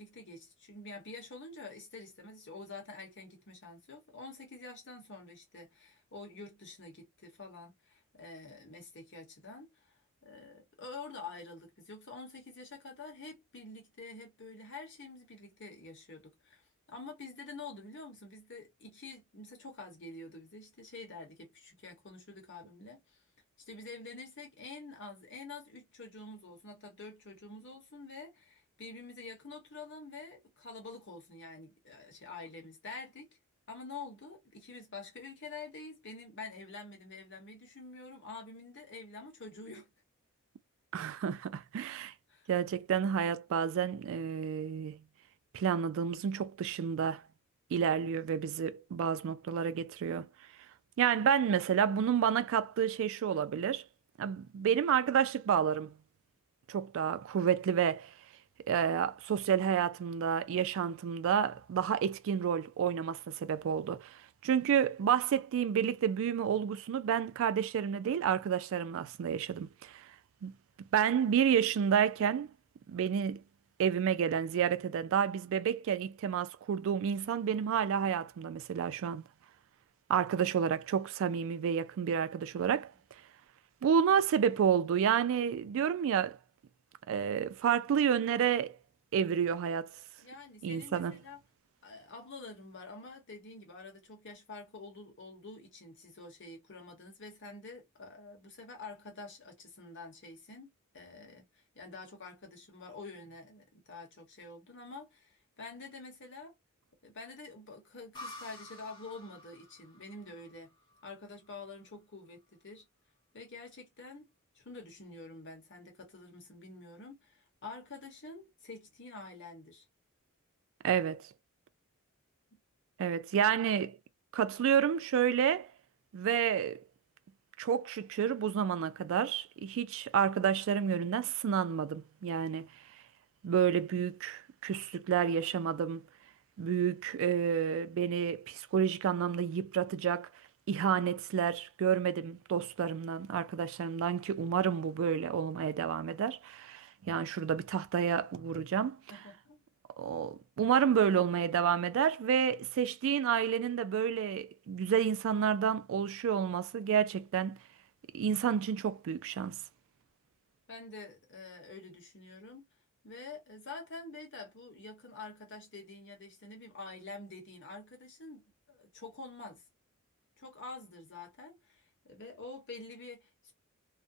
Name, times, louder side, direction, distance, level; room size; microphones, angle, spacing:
voice 1, 0.0-9.9 10.2-16.6 16.9-23.2 23.7-33.4 33.7-39.9 42.3-42.5 82.6-82.7 90.2-91.4 91.8-106.5 107.0-110.7 111.0-112.8 113.3-119.8 122.5-122.6 123.3-123.5 149.1-149.6 160.7-162.7 163.0-169.6 170.4-173.5, left 3 dB, 55° left, 1.0 m, -48 dB
voice 2, 40.9-42.1 42.5-45.0 45.5-47.2 47.7-50.3 51.0-53.8 54.2-56.0 56.7-58.1 58.7-70.1 70.4-70.5 70.8-72.5 72.9-73.4 73.8-79.2 80.1-82.9 83.8-86.4 87.1-88.8 89.1-90.0 90.6-91.2 120.8-121.2 123.0-124.0 124.3-125.7 126.1-126.8 127.6-132.7 133.4-136.0 136.6-140.3 140.7-149.0 150.0-157.6 158.1-159.6, right 8 dB, 65° right, 0.3 m, -30 dB
sound 1, 108.1-111.7, left 2 dB, 20° left, 0.9 m, -50 dB
2.4 x 2.1 x 2.5 m
head